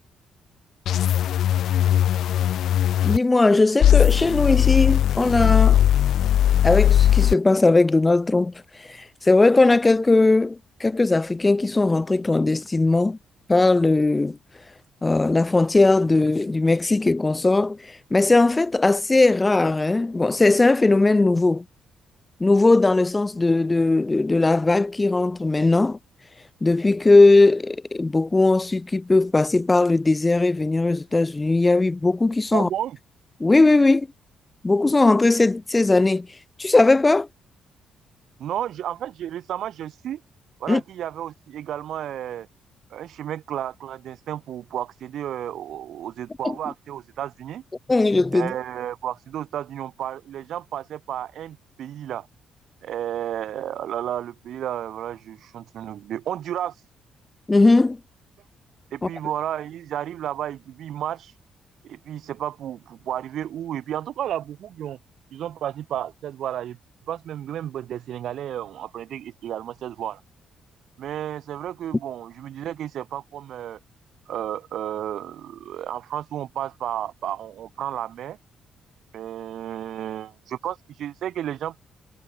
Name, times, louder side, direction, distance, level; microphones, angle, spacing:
sound 1, 0.9-3.2 3.8-7.3, left 11 dB, 70° left, 0.7 m, -19 dB
voice 1, 3.0-5.8 6.6-8.5 8.8-13.2 13.5-14.4 15.0-21.6 22.4-26.0 26.6-32.7 33.4-34.1 34.6-36.3 36.6-37.3 40.7-40.8 46.4-46.5 47.9-48.5 57.5-58.0 59.0-59.1, left 2 dB, 20° left, 0.3 m, -19 dB
voice 2, 32.5-33.0 38.4-40.2 40.6-42.5 42.9-47.6 48.3-52.3 52.8-56.7 58.9-61.3 61.8-65.0 65.3-66.8 67.1-70.2 71.0-73.8 74.3-78.4 79.1-81.8, right 11 dB, 70° right, 1.2 m, -32 dB
cardioid pair, 90°, 0 cm